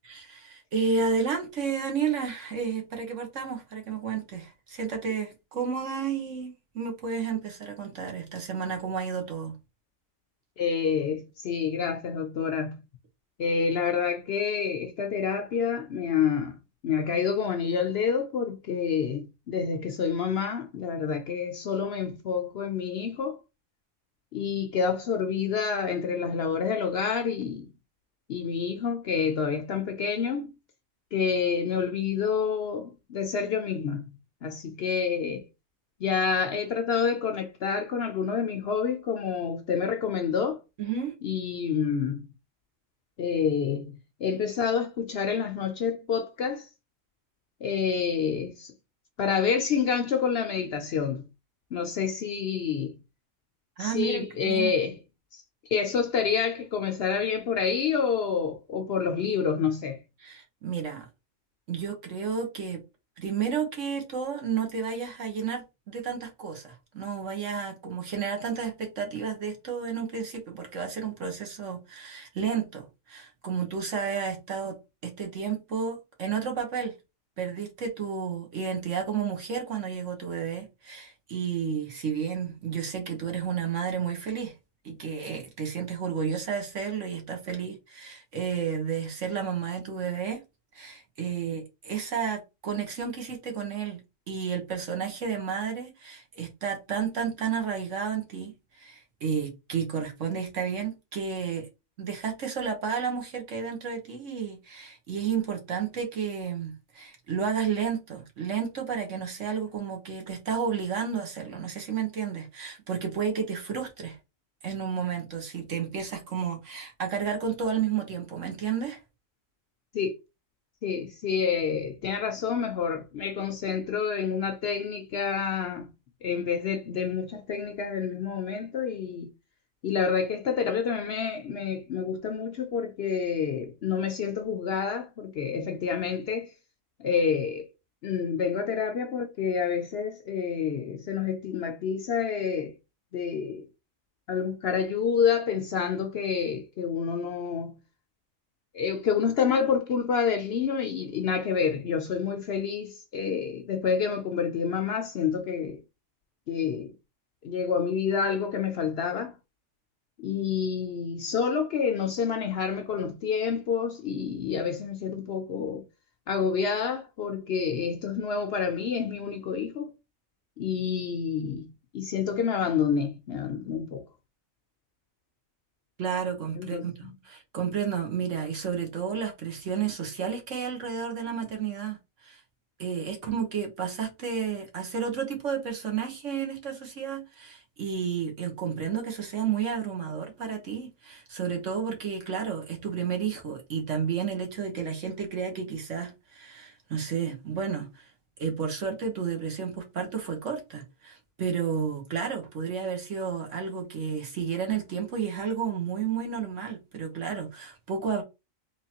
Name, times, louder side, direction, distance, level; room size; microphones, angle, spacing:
voice 1, 0.0-9.5 40.8-41.1 53.8-54.8 60.2-61.1 61.7-62.8 63.2-74.8 75.0-76.9 77.4-84.5 84.8-90.4 90.7-94.0 94.3-101.7 102.0-114.2 114.6-119.0 176.0-182.4 182.8-198.1 198.4-208.2, right 7 dB, 65° right, 1.5 m, -31 dB
voice 2, 10.6-12.8 13.4-16.6 16.8-23.4 24.3-27.7 28.3-30.5 31.1-35.4 36.0-40.6 41.2-42.3 43.2-46.7 47.6-48.7 49.2-51.3 51.7-53.0 53.8-55.0 55.3-60.0 119.9-120.2 120.8-125.9 126.2-129.3 129.8-136.5 137.0-137.7 138.0-142.7 143.1-143.7 144.3-147.8 148.7-155.8 156.5-156.9 157.4-159.4 160.2-165.9 166.3-169.9 170.6-174.0 176.5-177.2, left 6 dB, 60° left, 0.7 m, -28 dB
3.7 x 3.0 x 2.8 m
omnidirectional pair, 1.4 m